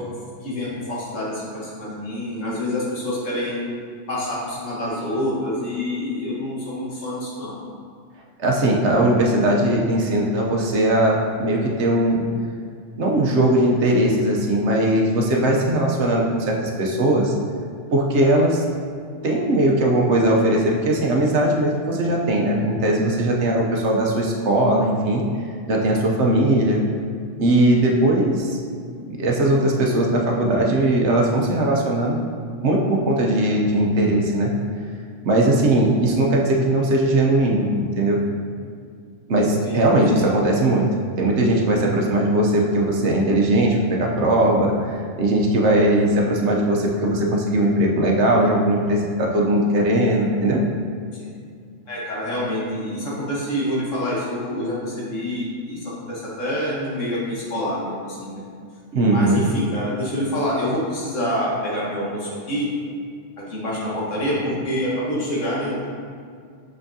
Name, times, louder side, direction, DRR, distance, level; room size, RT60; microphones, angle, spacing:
voice 1, 0.4-3.6 4.1-7.6 39.6-40.3 51.9-58.4 59.1-62.7 63.4-65.9, equal, 75° left, -6 dB, 1.8 m, -26 dB
voice 2, 8.4-12.3 13.0-17.3 17.9-18.6 19.2-25.2 25.7-26.8 27.4-28.6 29.1-32.2 32.6-34.5 35.2-38.2 39.3-40.9 41.2-50.6 58.9-59.4, right 1 dB, 65° right, -1 dB, 1.0 m, -19 dB
6.2 x 5.8 x 2.7 m, 2.2 s
omnidirectional pair, 1.3 m